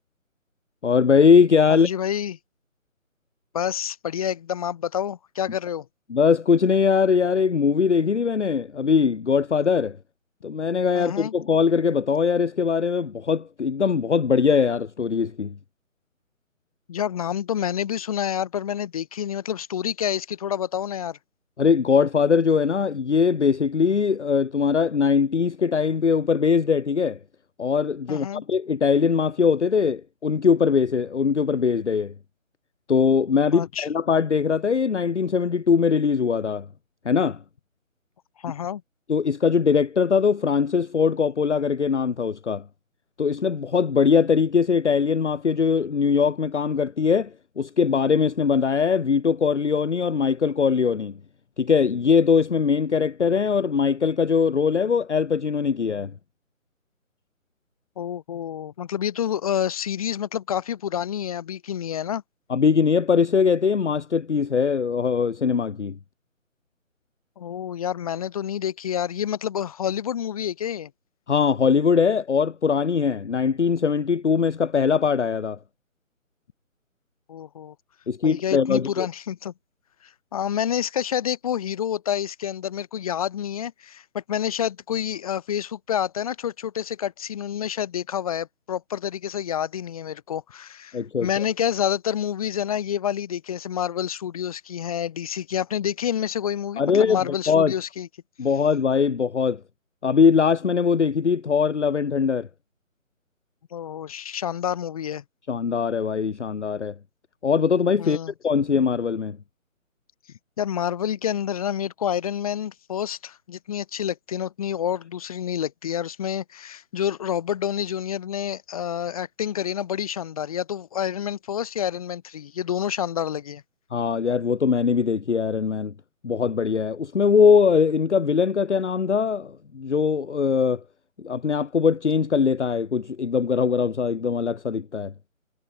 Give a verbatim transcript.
और भाई क्या हाँ हाल है? जी भाई। बस बढ़िया एकदम। आप बताओ क्या कर रहे हो? बस कुछ नहीं यार यार एक मूवी देखी थी मैंने अभी, गॉडफादर। तो मैंने कहा यार हम्म। तुमको कॉल करके बताओ यार इसके बारे में, बहुत एकदम बहुत बढ़िया है यार स्टोरी इसकी। यार नाम तो मैंने भी सुना है यार, पर मैंने देखी नहीं। मतलब स्टोरी क्या है इसकी, थोड़ा बताओ ना यार। अरे गॉडफादर जो है ना, ये बेसिकली तुम्हारा नाइन्टीज के टाइम पे ऊपर बेस्ड है, ठीक है। और जो वहाँ हम्म। पे इटालियन माफिया होते थे, उनके ऊपर बेस है, उनके ऊपर बेस्ड है ये। तो मैं अभी अच्छा। पहला पार्ट देख रहा था, ये नाइन्टीन सेवेंटी टू में रिलीज हुआ था, है ना। हाँ हाँ। तो इसका जो डायरेक्टर था तो फ्रांसिस फोर्ड कोपोला करके नाम था उसका। तो इसने बहुत बढ़िया तरीके से इटालियन माफिया जो न्यूयॉर्क में काम करती है उसके बारे में इसने बनाया है, वीटो कॉर्लियोनी और माइकल कॉर्लियोनी। ठीक है, ये दो इसमें मेन कैरेक्टर हैं, और माइकल का जो रोल है वो एल पचिनो ने किया है। ओहो, मतलब ये तो सीरीज मतलब काफी पुरानी है, अभी की नहीं है ना? अभी की नहीं है, पर इसे कहते हैं मास्टरपीस है सिनेमा की। ओह यार, मैंने तो नहीं देखी यार ये। मतलब हॉलीवुड मूवी है क्या ये? हाँ हॉलीवुड है और पुरानी है, नाइन्टीन सेवेंटी टू में इसका पहला पार्ट आया था। ओहो इसकी भैया, इतनी ट्रेलॉजी है। पुरानी तो। हाँ, मैंने इसका शायद एक वो हीरो होता है इसके अंदर, मेरे को याद नहीं है। बट मैंने शायद कोई फेसबुक पे आता है ना छोटे छोटे से कट सीन, उनमें शायद देखा हुआ है। प्रॉपर तरीके से याद ही नहीं है मेरे को। अच्छा अच्छा। मैंने क्या है, ज्यादातर मूवीज है ना ये वाली देखी है, जैसे मार्वल स्टूडियोज की है, डीसी की। आपने देखी है इनमें से कोई मूवी, अरे मतलब मार्वल बहुत, स्टूडियोज की, की? बहुत भाई बहुत। अभी लास्ट मैंने वो देखी थी, थॉर लव एंड थंडर। ओ, शानदार मूवी है। शानदार है भाई, शानदार है। और बताओ तुम्हारी हम्म। फेवरेट कौन सी है मार्वल में? यार मार्वल के अंदर ना मेरे को आयरन मैन फर्स्ट जितनी अच्छी लगती है ना, उतनी और दूसरी नहीं लगती यार। उसमें जो रॉबर्ट डोनी जूनियर ने एक्टिंग करी ना, बड़ी शानदार। या तो आयरन मैन फर्स्ट या आयरन मैन थ्री, ये दोनों शानदार लगी है। हाँ यार वो तो मैंने भी देखी है आयरन मैन, बहुत बढ़िया है। उसमें वो अ, इनका विलन का क्या नाम था, जो अ, अपने आप को बहुत चेंज कर लेता है, कुछ एकदम गरम गरम सा, एकदम अलग सा दिखता है।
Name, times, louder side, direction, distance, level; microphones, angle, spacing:
voice 1, 0.8-1.9 6.1-10.0 10.4-15.6 21.6-27.2 27.6-32.1 32.9-36.7 37.0-37.4 39.1-42.7 43.2-51.2 51.6-56.1 62.5-66.0 71.3-75.6 78.1-79.1 90.9-91.4 96.8-97.2 97.5-97.7 98.4-99.6 100.0-102.5 105.5-106.9 107.4-109.4 123.9-125.9 126.2-130.8 131.2-135.1, left 6 dB, 60° left, 0.7 m, -21 dB
voice 2, 1.7-2.4 3.5-5.9 10.9-11.3 16.9-21.2 28.1-28.4 33.5-33.9 38.4-38.8 58.0-62.2 67.4-70.9 77.3-77.7 78.2-79.5 80.3-98.1 103.7-105.2 108.0-108.3 110.6-123.6, left 9 dB, 25° left, 4.3 m, -28 dB
figure-of-eight pair, 150°, 41 cm